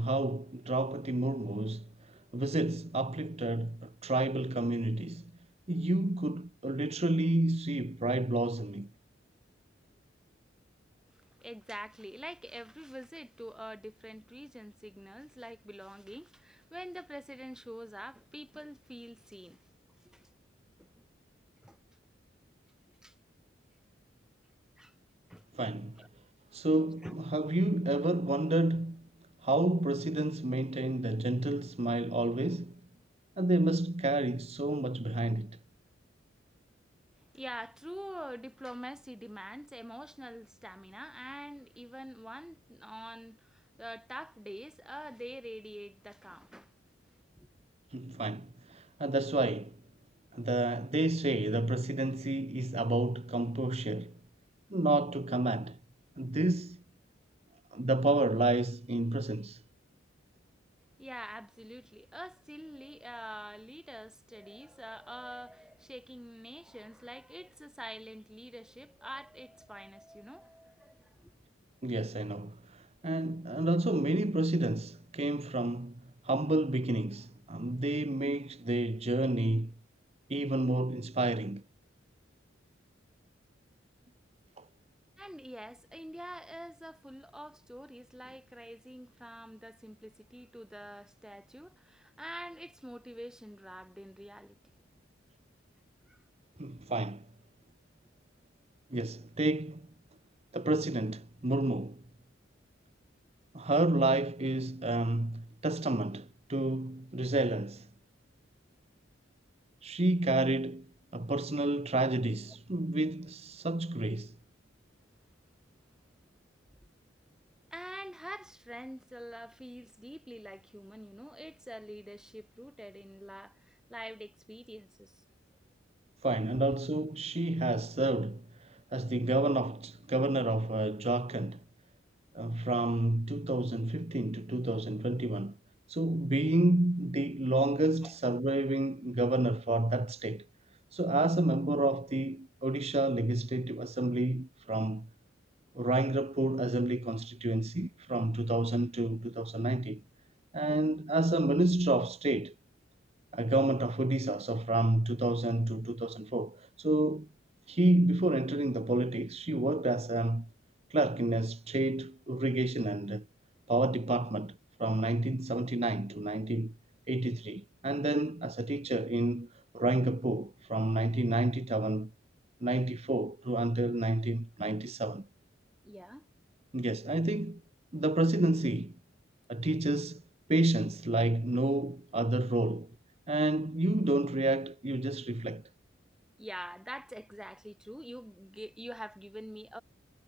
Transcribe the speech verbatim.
how Draupadi Murmu's visits uplifted tribal communities. You could literally see pride blossoming. Exactly. Like every visit to a different region signals like belonging. When the president shows up, people feel seen. Fine. So, have you ever wondered how presidents maintain the gentle smile always? And they must carry so much behind it. Yeah, true uh, diplomacy demands emotional stamina, and even one on uh, tough days, uh, they radiate the calm. Mm, fine. And that's why the, they say the presidency is about composure, not to command. This, the power lies in presence. Yeah, absolutely. A still le- uh, leader studies uh, uh, shaking nations like it's a silent leadership at its finest, you know. Yes, I know. And, and also, many presidents came from humble beginnings. Um, they make their journey even more inspiring. And yes, India is uh, full of stories like rising from the simplicity to the statue and its motivation wrapped in reality. Hmm, fine. Yes, take the president, Murmu. Her life is um, testament to resilience. She carried uh, personal tragedies with such grace. And her strength uh, feels deeply like human, you know. It's a leadership rooted in la- lived experiences. Fine, and also she has served as the governor of, governor of uh, Jharkhand uh, from two thousand fifteen to two thousand twenty-one. So, being the longest surviving governor for that state. So, as a member of the Odisha Legislative Assembly from Rangrapur Assembly constituency from two thousand to two thousand nineteen, and as a Minister of State, a government of Odisha, so from two thousand to two thousand four. So, he, before entering the politics, she worked as a clerk in a state irrigation and power department from nineteen seventy-nine to nineteen eighty-three, and then as a teacher in Rangapur from nineteen ninety-seven ninety-four to until nineteen ninety-seven. Yeah. Yes, I think the presidency uh, teaches patience like no other role. And you don't react, you just reflect. Yeah, that's exactly true. You gi- you have given me a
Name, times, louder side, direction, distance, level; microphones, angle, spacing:
voice 1, 0.0-5.3 5.7-8.9 25.5-26.0 26.5-29.1 29.4-32.8 33.4-35.6 47.9-49.8 50.3-54.1 54.7-55.8 56.2-56.8 57.7-59.6 71.8-79.7 80.3-81.6 84.6-84.7 96.6-97.3 98.9-99.9 100.5-102.0 103.5-107.9 109.8-110.9 111.1-114.3 126.2-131.6 132.3-135.6 135.9-140.5 140.9-145.1 145.7-150.0 150.5-152.5 153.3-157.3 157.7-160.5 160.9-163.2 163.7-166.7 167.1-172.1 172.6-175.3 176.7-177.6 177.9-178.9 179.5-180.2 180.5-182.9 183.3-185.6, right 2 dB, 35° right, 1.1 m, -30 dB
voice 2, 11.4-19.7 20.0-20.3 20.8-21.0 21.6-21.8 23.0-23.1 24.8-24.9 25.3-25.4 26.0-26.1 27.0-27.1 37.3-46.7 47.3-47.5 61.0-71.3 85.2-94.6 96.1-96.2 117.7-125.1 138.0-138.1 141.3-141.4 150.7-150.9 175.8-176.3 186.4-189.8, equal, 5° right, 7.1 m, -46 dB
head